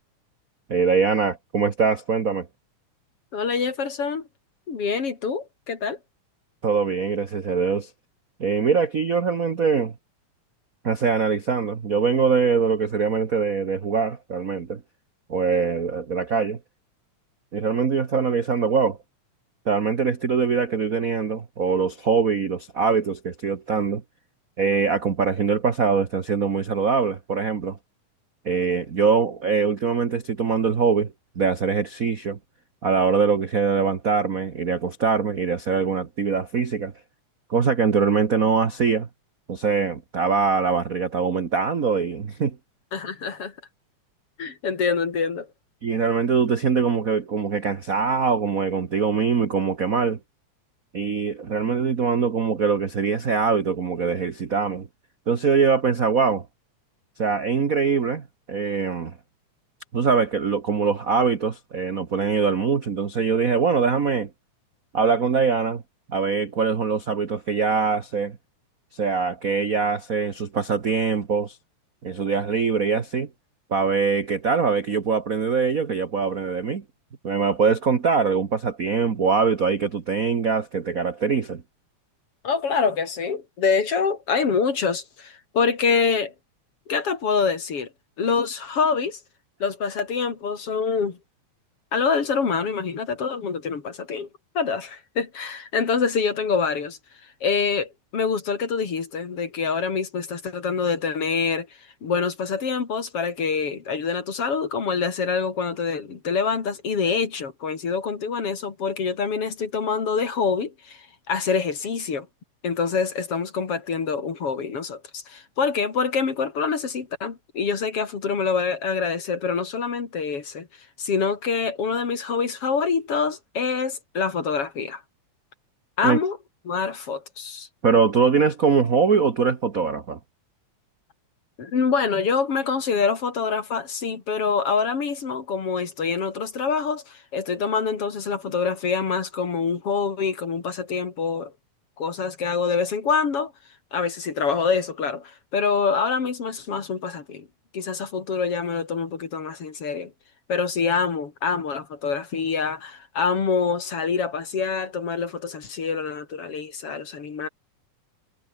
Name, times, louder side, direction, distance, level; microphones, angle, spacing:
voice 1, 0.7-2.5 6.6-7.9 8.4-9.9 10.8-14.8 15.3-16.6 17.5-19.0 19.6-24.0 24.6-27.8 28.4-32.4 32.8-36.9 37.5-39.1 39.5-42.6 45.8-50.2 50.9-54.9 55.3-56.4 57.2-59.1 59.9-64.3 64.9-65.8 66.1-68.4 68.9-71.6 72.0-73.3 73.7-76.8 77.2-81.6 126.0-126.2 127.8-130.2, right 5 dB, 40° right, 1.2 m, -23 dB
voice 2, 3.3-4.3 4.7-6.0 42.9-43.5 44.4-45.5 82.4-86.3 86.9-87.9 88.2-89.2 89.6-91.2 91.9-94.3 94.6-97.0 97.4-101.7 102.0-112.3 112.6-120.7 121.0-125.0 126.0-126.4 126.7-127.7 131.6-141.5 142.0-143.5 143.9-147.5 147.7-150.1 150.5-157.5, left 5 dB, 50° left, 3.7 m, -25 dB
omnidirectional pair, 3.5 m